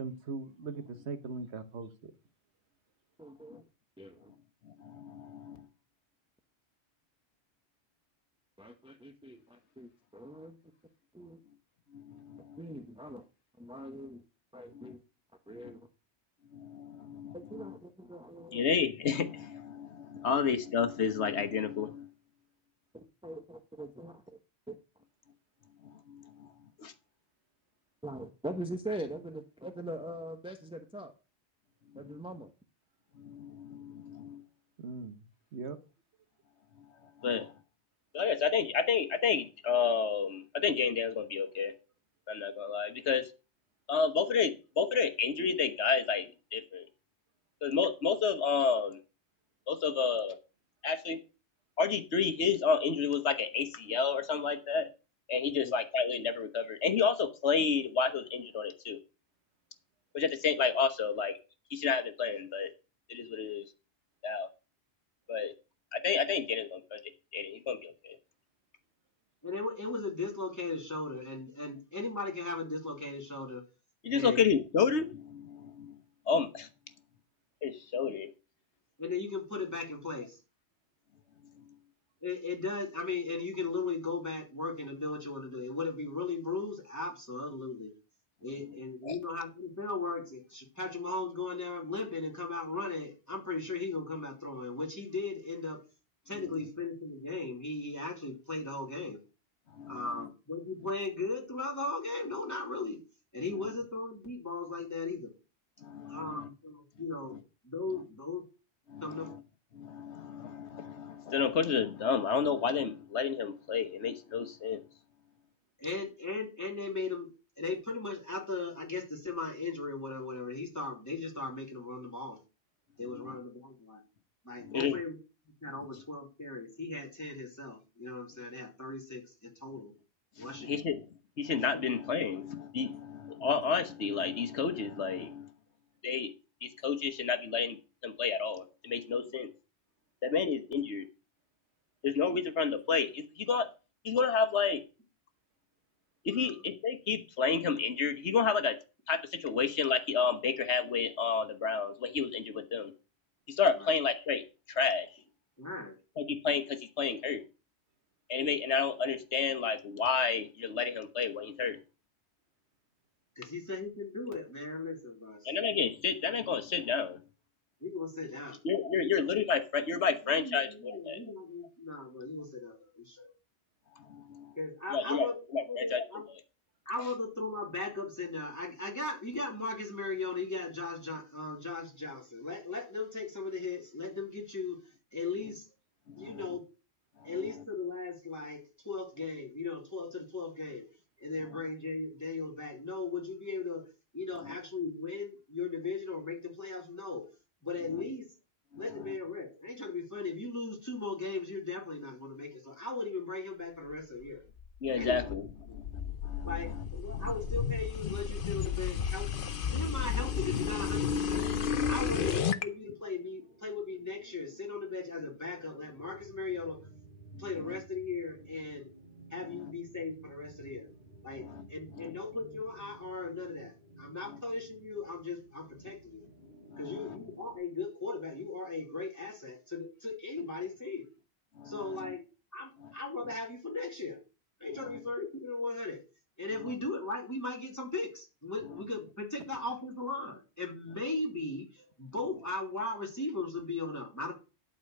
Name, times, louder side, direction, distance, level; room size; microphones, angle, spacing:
voice 1, 0.0-2.1 34.8-35.3 35.5-35.8, right 4 dB, 80° right, 1.3 m, -40 dB
voice 2, 3.2-3.6 4.0-4.3 8.6-10.6 11.1-11.4 12.6-13.2 13.6-14.2 14.5-15.0 15.5-15.9 17.3-18.6 22.9-24.4 24.7-24.8 28.0-31.1 32.0-32.5, right 1 dB, 5° right, 0.8 m, -42 dB
voice 3, 4.8-5.6 11.9-12.6 14.7-14.9 16.5-17.7 18.5-22.1 26.1-26.5 26.8-26.9 33.2-34.4 37.2-37.5 38.1-41.7 42.3-43.3 43.9-46.9 47.6-49.0 49.7-50.4 50.8-51.2 51.8-54.9 55.3-59.0 60.1-61.4 61.7-62.7 63.1-63.7 64.2-64.5 65.3-65.5 65.9-67.0 67.3-68.2 74.0-75.9 76.3-76.7 77.6-78.3 89.0-89.2 99.7-100.1 105.8-106.5 108.9-109.3 109.7-114.8 124.6-125.0 130.4-131.0 131.4-135.5 136.0-136.3 136.6-137.8 138.0-139.5 140.2-141.1 142.0-143.7 144.0-144.8 146.2-148.8 149.1-152.9 153.5-155.1 156.2-157.4 158.3-161.8 165.4-167.2 168.6-171.2 174.1-174.5 174.9-175.3 175.5-176.0 186.1-186.4 187.2-187.3 204.8-205.8 206.2-206.8 217.3-217.8 219.5-219.7 221.4-221.6 222.0-222.1 224.3-224.4 226.7-227.2 231.6-231.7 232.8-232.9, left 6 dB, 85° left, 1.4 m, -31 dB
voice 4, 69.4-73.6 74.1-74.4 79.0-80.4 82.2-87.9 88.4-95.8 96.3-99.2 99.9-103.0 103.3-105.3 106.1-107.4 107.6-108.4 109.0-109.3 115.8-117.3 117.6-122.4 123.0-124.0 124.4-125.2 125.6-129.9 130.4-131.0 146.3-146.5 153.7-153.9 155.6-156.0 163.4-165.5 167.8-168.6 168.9-169.1 170.2-173.3 174.5-176.3 176.8-184.8 185.1-185.6 186.2-186.6 187.2-190.9 191.2-193.8 194.1-197.3 197.6-198.3 198.8-204.4 205.0-205.2 206.4-211.5 211.8-216.8 217.4-218.9 219.3-220.9 221.2-223.7 224.0-226.3 226.8-231.1 231.6-232.2 232.5-234.2 234.6-236.0 236.4-241.7 242.0-244.4, left 3 dB, 15° left, 3.0 m, -37 dB
sound 1, 204.6-212.6, left 7 dB, 55° left, 0.9 m, -32 dB
sound 2, 211.3-227.6, right 2 dB, 35° left, 7.1 m, -56 dB
11.5 x 4.3 x 6.5 m
omnidirectional pair, 1.1 m